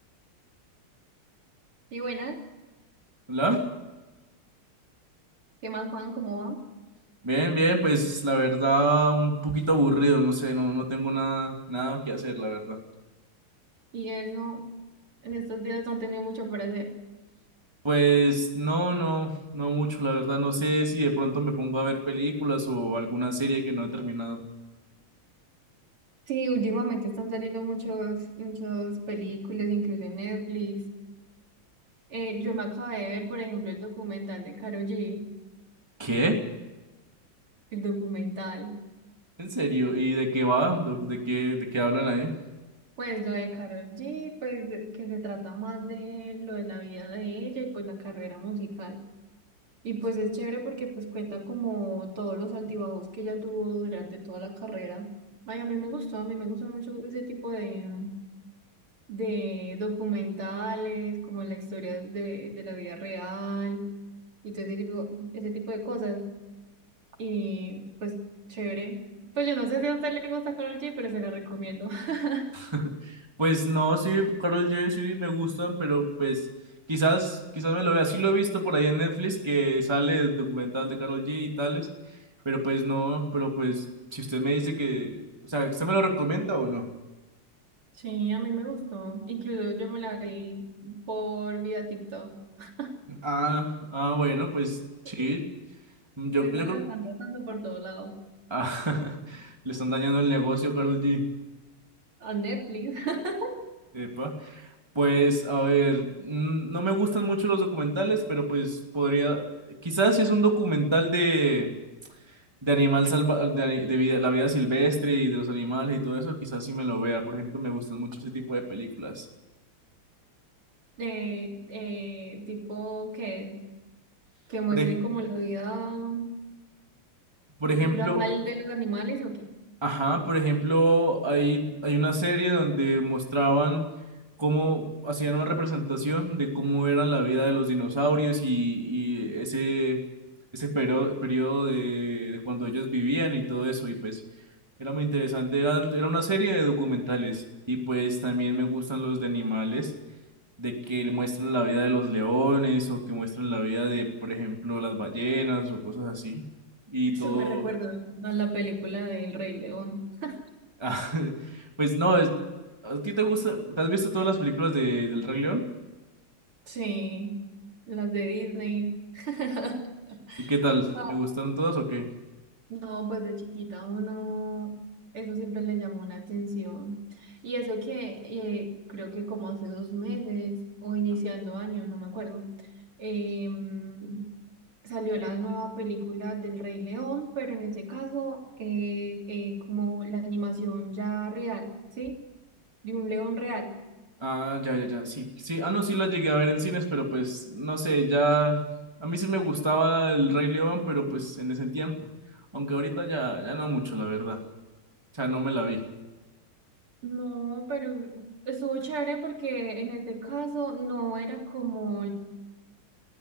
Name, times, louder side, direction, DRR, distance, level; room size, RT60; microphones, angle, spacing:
voice 1, 1.9-2.4 5.6-6.6 13.9-14.7 15.2-16.9 26.3-30.9 32.1-35.3 37.7-38.8 43.0-49.0 49.8-55.1 55.5-58.2 59.1-63.9 64.4-66.3 67.2-68.2 68.5-69.0 69.3-72.5 87.9-92.9 95.1-95.3 96.4-98.2 102.2-103.6 121.0-123.6 124.5-126.3 127.7-129.5 157.1-160.4 166.7-167.4 167.9-169.8 170.1-170.5 170.9-171.1 172.7-174.8 175.1-182.5 183.0-184.3 184.8-192.2 192.8-193.8 207.0-212.1, right 3 dB, 85° right, 1 dB, 4.2 m, -33 dB
voice 2, 3.3-3.6 7.2-12.8 17.8-24.4 36.0-36.4 39.4-42.3 72.7-76.4 76.9-81.9 82.4-83.8 84.1-86.9 93.2-94.8 95.1-95.4 96.2-96.8 98.5-101.3 103.9-104.7 104.9-111.7 112.6-119.2 124.7-124.9 127.6-128.2 129.8-133.9 134.4-140.0 140.5-144.2 144.8-149.9 150.6-156.5 156.9-157.6 160.8-162.4 162.8-165.7 170.4-172.1 194.2-198.7 199.0-201.9 202.5-204.4 205.2-205.8, right 2 dB, 10° right, 2 dB, 2.7 m, -26 dB
22.5 x 15.5 x 8.4 m, 1.1 s
omnidirectional pair, 2.3 m